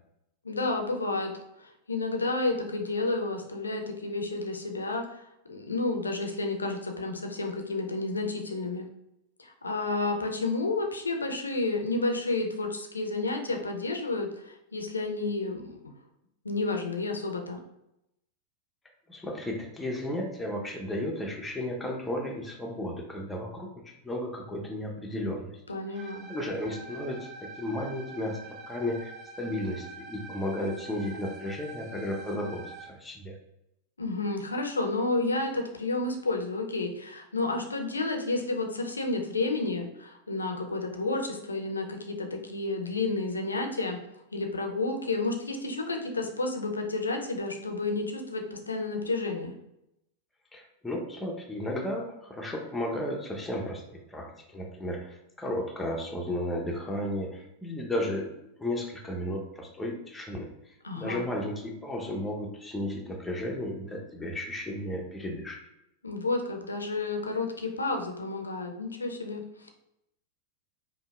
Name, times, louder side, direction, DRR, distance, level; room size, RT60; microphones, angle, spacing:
voice 1, 0.4-1.3 1.6-8.8 9.4-15.8 16.4-17.6 25.7-26.3 34.0-44.0 44.3-49.5 60.8-61.2 66.0-69.7, left 3 dB, 75° left, 3 dB, 0.6 m, -31 dB
voice 2, 19.1-25.5 25.9-29.1 29.4-33.4 50.5-60.5 61.0-65.6, left 1 dB, 5° left, 0 dB, 0.7 m, -34 dB
sound 1, 25.9-32.9, right 3 dB, 50° right, 0.9 m, -45 dB
5.2 x 2.2 x 2.4 m, 0.83 s
figure-of-eight pair, 90°, 0 cm